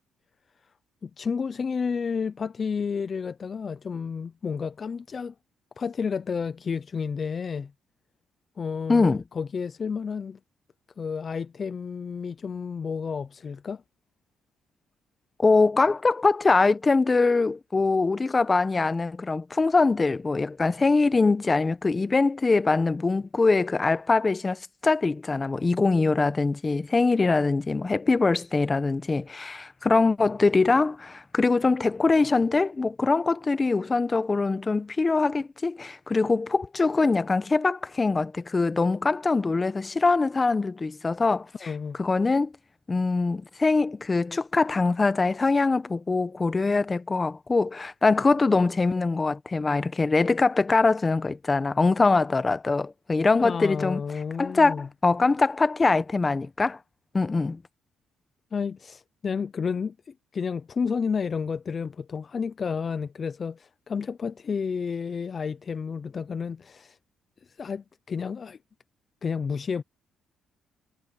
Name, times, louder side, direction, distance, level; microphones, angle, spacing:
voice 1, 1.0-5.3 5.8-7.7 8.6-10.4 11.0-13.8 41.6-42.0 53.3-54.9 58.5-67.0 67.6-68.6 69.2-69.8, left 6 dB, 45° left, 0.8 m, -31 dB
voice 2, 8.9-9.2 15.4-41.7 42.0-42.5 42.9-54.0 54.4-56.8 57.1-57.6, left 3 dB, 25° left, 1.1 m, -23 dB
cardioid pair, 80°, 0 cm